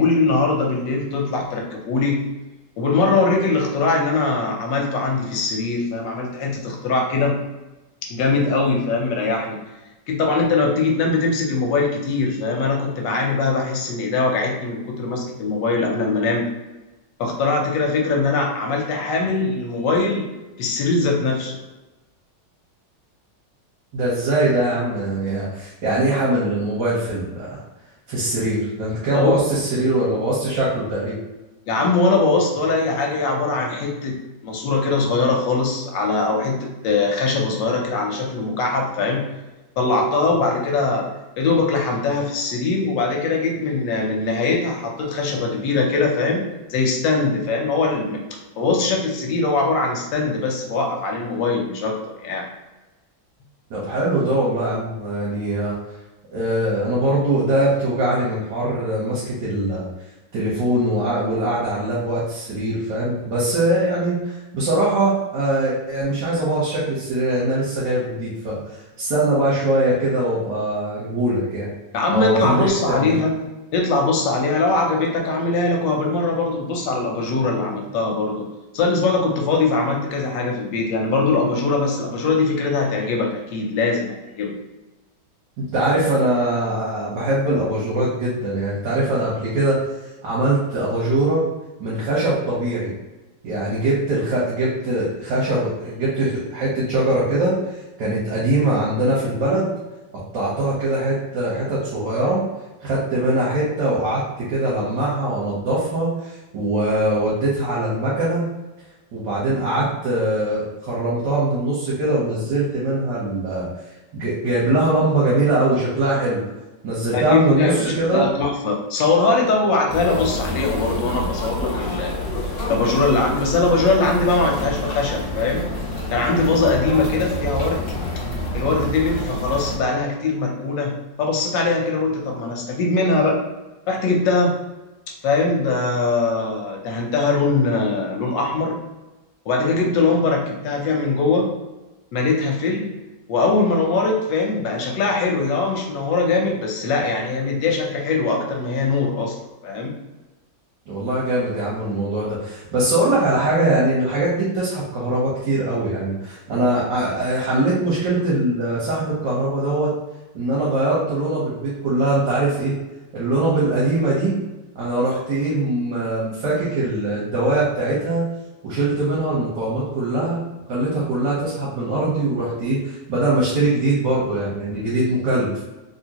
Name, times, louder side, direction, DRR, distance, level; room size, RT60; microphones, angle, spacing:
voice 1, 0.0-2.3 2.8-7.4 8.0-9.6 10.1-16.5 17.2-20.3 20.6-21.6 29.1-29.4 31.7-34.2 34.4-39.2 39.8-41.1 41.4-48.2 48.6-52.5 71.9-73.4 73.7-78.5 78.7-84.6 117.1-122.1 122.7-125.7 126.1-127.9 128.5-133.4 133.9-134.6 135.2-138.8 139.5-141.5 142.1-142.9 143.3-149.4 149.6-149.9, left 3 dB, 90° left, 1 dB, 1.4 m, -21 dB
voice 2, 23.9-27.6 28.1-31.2 53.7-55.8 56.3-59.9 60.3-68.6 69.0-71.7 72.1-73.2 85.6-89.8 90.2-91.4 91.8-92.9 93.4-97.5 98.0-99.7 100.3-102.4 102.8-104.2 104.5-106.1 106.5-108.5 109.1-113.7 114.1-116.4 116.8-118.3 150.9-159.9 160.3-162.7 163.1-164.3 164.7-168.2 168.6-170.4 170.7-175.5, right 1 dB, 80° right, -7 dB, 1.6 m, -22 dB
sound 1, 119.9-129.8, left 1 dB, 50° left, 0.7 m, -28 dB
3.5 x 2.7 x 2.8 m, 1.1 s
omnidirectional pair, 1.9 m